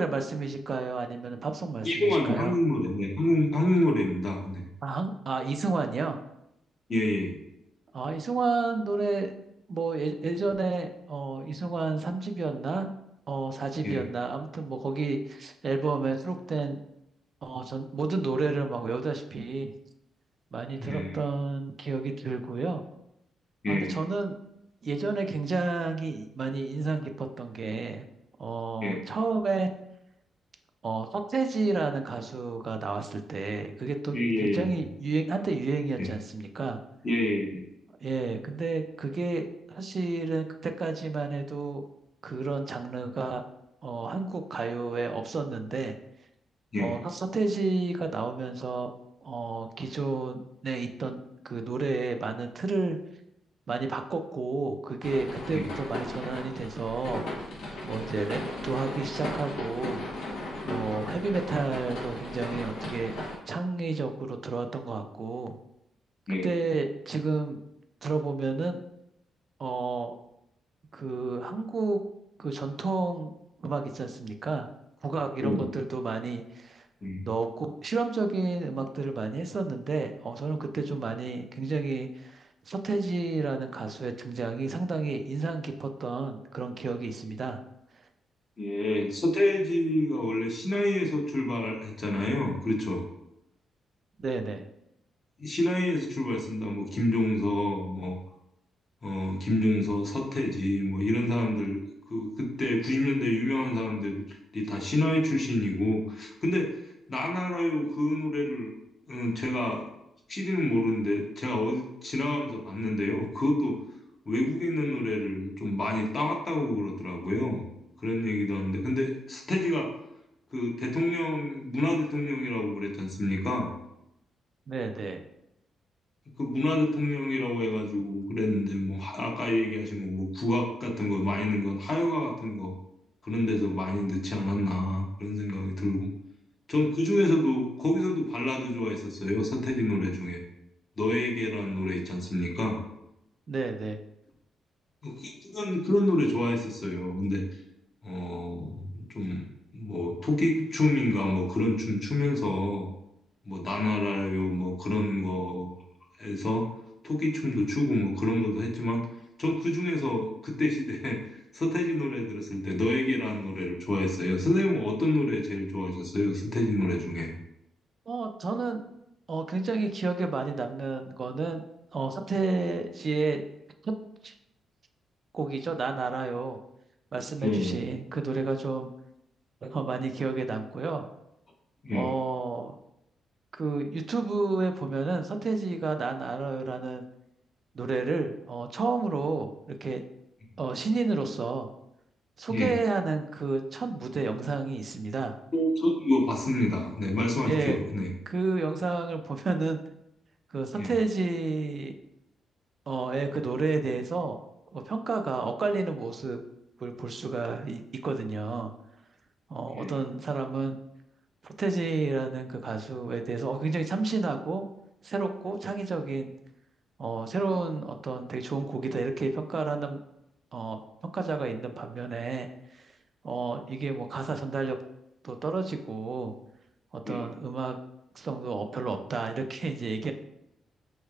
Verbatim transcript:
말씀이실까요? 아니면 팝송 이승환 말씀이실까요? 한국 노래, 네, 한국, 한국 노래입니다. 네. 아, 한- 아, 이승환이요? 예, 예. 아, 이승환 노래, 뭐, 예, 예전에, 어, 이승환 삼 집이었나? 어, 예. 사 집이었나? 아무튼 뭐, 거기 앨범에 수록된, 어, 전 모든 노래를 막 외우다시피 많이 예. 들었던 기억이 들고요. 아, 근데 예. 저는 예전에 굉장히 많이 인상 깊었던 게, 어, 예. 처음에 어, 서태지라는 가수가 나왔을 때 그게 예. 또 굉장히 예. 유행, 한때 유행이었지 예. 않습니까? 예. 예. 예, 근데 그게 사실은 그때까지만 해도 그런 장르가 어, 한국 가요에 없었는데 어, 예. 서태지가 나오면서 어, 기존에 있던 그 노래의 많은 틀을 많이 바꿨고 그게 그때부터 많이 전환이 돼서 뭐 이제 랩도 하기 시작하고 뭐 헤비메탈도 굉장히 어떻게 창의적으로 들어왔던 것 같고 예. 그때 지금 들어보면은 어 그 한국 그 전통 음악 있지 않습니까? 국악 이런 오. 것들도 많이 예. 넣었고 실험적인 음악들을 많이 했었는데 어 저는 그때 좀 많이 굉장히 서태지라는 가수의 등장이 상당히 인상 깊었던 그런 기억이 있습니다. 예. 서태지가 원래 신화위에서 출발했잖아요. 그렇죠. 네네. 신화위에서 출발했습니다. 뭐, 김종서, 뭐, 어, 김종서, 서태지, 뭐, 이런 사람들, 그, 그때 구십 년대 유명한 사람들이 다 신화위 출신이고, 근데, 나나라요 그 노래를, 음, 제가 씨디는 모르는데, 제가 어디 지나가면서 봤는데요. 그것도 외국에 있는 노래를 좀 많이 따왔다고 그러더라고요. 그런 얘기도 하는데, 근데 서태지가 그 대통령, 문화 대통령이라고 그랬지 않습니까? 네네. 그 문화 대통령이라고 해가지고 그랬는데 뭐 아까 얘기하신 거뭐 국악 같은 거 많이 넣은 건 하여가 같은 거 그런 데서 많이 넣지 않았나 그런 생각이 들고 전 그 중에서도 거기서도 발라드 좋아했었어요. 서태지 노래 중에 너에게라는 노래 있지 않습니까? 네네. 그런 그런 노래 좋아했었어요. 근데 어 좀 뭐 토끼춤인가 뭐 그런 춤 추면서 뭐 나나라요 뭐 그런 거에서 토끼춤도 추고 뭐 그런 것도 했지만 전 그중에서 그때 시대에 서태지 노래 들었을 때 너에게라는 노래를 좋아했어요. 선생님은 어떤 노래 제일 좋아하셨어요? 서태지 노래 중에. 어, 저는, 어, 굉장히 기억에 많이 남는 거는, 어, 서태지의 첫 곡이죠. 난 알아요. 예. 말씀해주신 그 노래가 좀 어, 많이 기억에 남고요. 예. 어, 그 유튜브에 보면은 서태지가 난 알아요라는 노래를, 어, 처음으로 이렇게, 어, 신인으로서 예. 소개하는 그 첫 무대 영상이 있습니다. 어, 저 이거 봤습니다. 네, 말씀하십시오. 예, 네. 그 영상을 보면은 그 예. 서태지의 그 노래에 대해서 어, 평가가 엇갈리는 모습을 볼 수가 있, 거든요. 어, 예. 어떤 사람은 서태지라는 그 가수에 대해서 어, 굉장히 참신하고 새롭고 창의적인 어, 새로운 어떤 되게 좋은 곡이다 이렇게 평가를 하는 어, 평가자가 있는 반면에 어, 이게 뭐 가사 전달력도 떨어지고 어떤 예. 음악성도 어, 별로 없다 이렇게 이제 얘기하는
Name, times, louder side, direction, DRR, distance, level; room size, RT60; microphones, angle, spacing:
voice 1, 0.0-2.5 4.8-6.2 7.9-9.3 9.7-12.9 13.3-16.8 17.4-19.7 20.5-22.8 23.7-24.3 24.8-28.0 28.4-29.7 30.8-36.8 38.0-41.8 42.2-43.4 43.8-45.9 46.8-48.9 49.2-53.0 53.7-57.2 57.8-60.0 60.6-63.2 63.5-65.6 66.4-67.6 68.0-68.8 69.6-70.2 70.9-72.0 72.4-73.3 73.6-74.7 75.0-76.8 77.2-87.6 94.2-94.6 124.7-125.2 143.5-144.0 168.1-168.8 169.3-171.6 171.9-173.4 173.8-173.9 174.2-174.3 175.3-176.6 177.1-178.9 179.6-181.1 181.9-182.7 183.5-187.1 187.7-190.0 190.6-191.7 192.4-195.4 197.4-197.9 198.3-199.8 200.5-202.0 202.9-204.4 204.7-206.4 206.8-208.7 209.5-210.8 211.4-214.6 215.0-216.3 217.0-220.0 220.5-220.8 221.1-222.5 223.2-224.8 225.2-226.3 227.1-227.8 228.2-230.1, right 3 dB, 35° right, 6 dB, 0.3 m, -31 dB
voice 2, 1.8-4.6 6.9-7.4 13.8-14.0 20.8-21.2 23.6-24.0 28.8-29.0 34.1-34.6 36.0-36.1 37.0-37.6 46.7-46.9 55.5-55.6 66.3-66.5 75.4-75.7 77.0-77.3 88.6-93.0 95.4-98.2 99.0-101.8 102.1-106.8 107.1-108.7 109.1-109.8 110.3-113.8 114.3-117.6 118.0-119.9 120.5-123.7 126.4-132.7 133.2-136.1 136.7-140.4 141.0-142.8 145.0-147.4 148.0-149.5 149.7-152.9 153.4-155.7 156.2-156.7 157.0-159.0 159.4-167.3 177.4-177.8 181.8-182.1 192.5-192.7 195.5-198.1 200.8-200.9 209.7-209.9 227.1-227.2, left 1 dB, 25° left, 0 dB, 0.7 m, -28 dB
sound 1, 55.0-63.4, left 1 dB, 90° left, 1.1 m, -36 dB
5.5 x 3.2 x 2.3 m, 0.81 s
cardioid pair, 165°, 0 cm